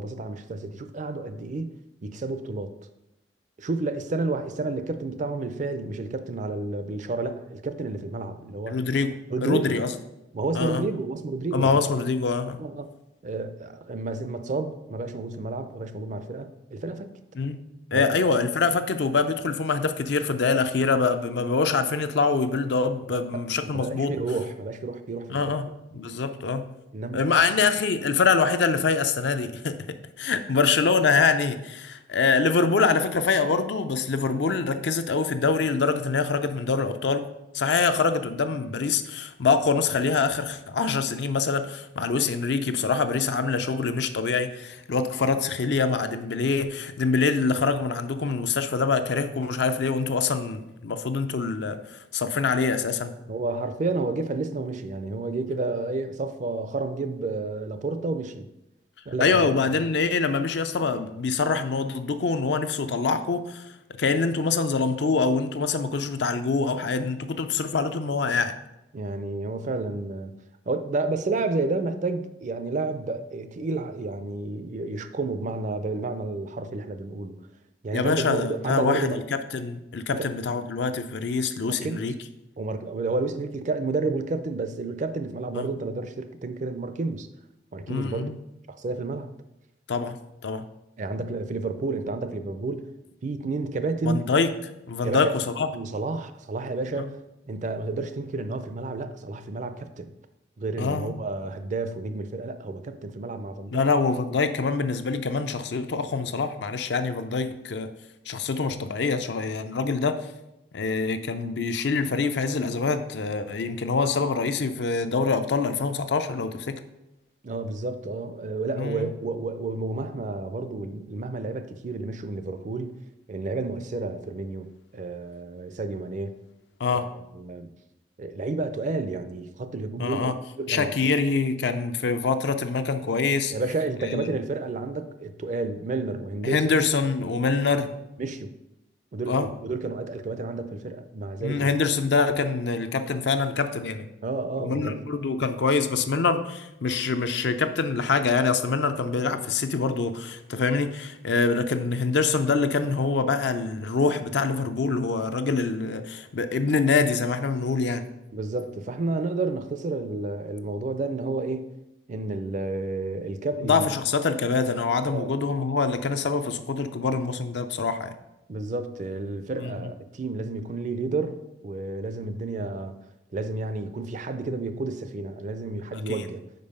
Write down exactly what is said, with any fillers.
بصيت على مانشستر سيتي، شوف قعدوا قد ايه يكسبوا بطولات. شوف لا السنه الوح... السنه اللي الكابتن بتاعهم الفعلي مش الكابتن على ال... بالاشاره، لا الكابتن اللي في الملعب اللي هو رودريجو رودري اصلا. ما هو اسمه اه رودريجو، هو اسمه رودريجو. ما هو اسمه رودريجو اه اه اه اما اما اتصاب ما بقاش موجود في الملعب، ما بقاش موجود مع الفرقه، الفرقه فكت. مم. آه، ايوه الفرقه فكت وبقى بيدخل فيهم اهداف كتير في الدقائق الاخيره، بقى ما بقوش عارفين يطلعوا ويبيلد اب بشكل ما بقاش في مظبوط. روح، ما بقاش في روح بيروح في اه الفرقه. اه بالظبط اه انما مع ان يا اخي الفرقه الوحيده اللي فايقه السنه دي برشلونه يعني. آه ليفربول على فكره فايقه برضو، بس ليفربول ركزت قوي في الدوري لدرجه ان هي خرجت من دوري الابطال. صحيح هي خرجت قدام باريس باقوى نسخه ليها اخر عشر سنين مثلا مع لويس انريكي. بصراحه باريس عامله شغل مش طبيعي، الواد كفارات سخيليا مع ديمبلي. ديمبلي اللي خرج من عندكم من المستشفى ده بقى كارهكم مش عارف ليه، وانتوا اصلا المفروض انتوا اللي صارفين عليه اساسا. هو حرفيا هو جه فلسنا ومشي، يعني هو جه كده ايه صفى خرم جيب آه، لابورتا ومشي. قال لك ايوه انا وبعدين ايه لما مشي يا اسطى بقى بيصرح ان هو ضدكم وان هو نفسه يطلعكم، كأن انتوا مثلا ظلمتوه او انتوا مثلا ما كنتوش بتعالجوه او حاجه، انتوا كنتوا بتصرفوا عليه طول ما هو قاعد. يعني هو فعلا هو ده، بس لاعب زي ده محتاج يعني لاعب تقيل ع- يعني يشكمه بمعنى بالمعنى الحرفي اللي احنا بنقوله. يعني يا انت عندك باشا برضه ده عندك برضه واحد مر... الكابتن الكابتن بتاعه دلوقتي في باريس لويس ماركينيوس انريكي. ومارك... هو لويس انريكي الك- المدرب والكابتن، بس الكابتن اللي في الملعب برضه اه انت ما تقدرش تنك- تنكر ماركينيوس. ماركينيوس برضه امم شخصيه في الملعب. طبعا طبعا. يعني عندك في ليفربول، انت عندك في ليفربول في اتنين فان كباتن. دايك فان دايك كباتن وصلاح. وصلاح، صلاح يا باشا، اه انت ما تقدرش تنكر ان هو في الملعب، لا صلاح في الملعب كابتن، غير ان هو اه هداف ونجم الفرقه، لا هو كابتن في الملعب مع فان لا لا، دايك. وفان دايك كمان بالنسبه لي كمان شخصيته اقوى من صلاح، معلش يعني فان دايك آه، شخصيته مش طبيعيه ش- يعني الراجل ده آه، كان بيشيل الفريق في عز الازمات. آه، يمكن هو السبب الرئيسي في دوري ابطال ألفين وتسعتاشر لو تفتكر. اه بالظبط اه آه، لا هو امم و- و- ومهما برضه مهما اللعيبه الكتير اللي مشوا من ليفربول، اللعيبه المؤثره فيرمينيو، آه ساديو ماني، اه آه لعيبه تقال يعني في خط الهجوم، دول اه اه دول كانوا واقفين. شاكيري كان في فتره ما كان يا كويس. باشا انت كباتن آه، الفرقه اللي عندك التقال ميلنر وهندرسون هندرسون وميلنر. مشيوا، ودول كانوا اه ودول كانوا اتقل كباتن عندك في الفرقه، مع مم، ذلك مشوا. هندرسون ده كان الكابتن فعلا كابتن يعني. اه اه وميلنر يعني برضو كان كويس، بس ميلنر مش مش كابتن لحاجه يعني، اصل ميلنر كان بيلعب في السيتي برضو انت فاهمني. آه، لكن هندرسون ده اللي كان هو بقى الروح بتاع ليفربول، هو الراجل ال- ابن النادي زي ما احنا بنقول يعني. بالظبط. فاحنا نقدر نختصر ال- الموضوع ده ان هو ايه، ان ال- الكاب ضعف ال- شخصيات الكباتن او عدم اه وجودهم هو اللي كان السبب في سقوط الكبار الموسم ده بصراحه يعني. بالظبط. الفرقه مم. التيم لازم يكون ليه ليدر، ولازم الدنيا لازم يعني يكون في حد كده بيقود السفينه، لازم حد يوجه. اكيد.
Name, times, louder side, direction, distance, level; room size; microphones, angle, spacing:
voice 1, 0.0-1.7 2.0-2.7 3.6-8.8 9.3-9.8 10.3-12.1 12.6-12.9 13.2-17.1 17.9-18.1 23.1-23.5 23.7-25.5 26.9-27.2 53.3-58.5 59.1-59.8 68.9-70.3 70.7-77.4 77.8-79.2 80.1-80.3 81.7-82.0 82.6-87.3 87.7-88.3 88.7-89.3 91.0-92.9 93.2-94.2 95.0-95.3 95.7-100.1 100.6-103.8 117.4-123.0 123.3-126.4 127.0-127.7 128.2-131.1 133.5-136.7 138.2-138.5 139.1-141.7 144.2-145.0 158.3-161.7 162.1-163.9 165.1-165.3 168.5-173.0 173.3-176.4, right 3 dB, 45° right, 0.4 m, -31 dB
voice 2, 8.7-9.1 9.4-9.9 10.5-10.8 11.5-12.6 17.4-17.6 17.9-24.1 25.3-26.7 27.1-29.9 30.2-37.2 37.5-53.1 59.2-63.6 64.0-68.5 77.9-82.1 85.5-85.7 87.9-88.4 89.9-90.2 90.4-90.6 94.0-94.5 94.9-95.7 97.0-97.1 100.8-101.1 103.7-107.9 108.3-110.2 110.7-116.8 118.8-119.1 126.8-127.1 130.0-130.3 130.7-133.5 134.0-134.3 136.4-137.9 139.3-139.5 141.4-144.1 144.6-158.1 163.6-168.1 169.6-169.7 176.1-176.2, left 4 dB, 65° left, 0.5 m, -25 dB
5.3 x 4.7 x 5.3 m
head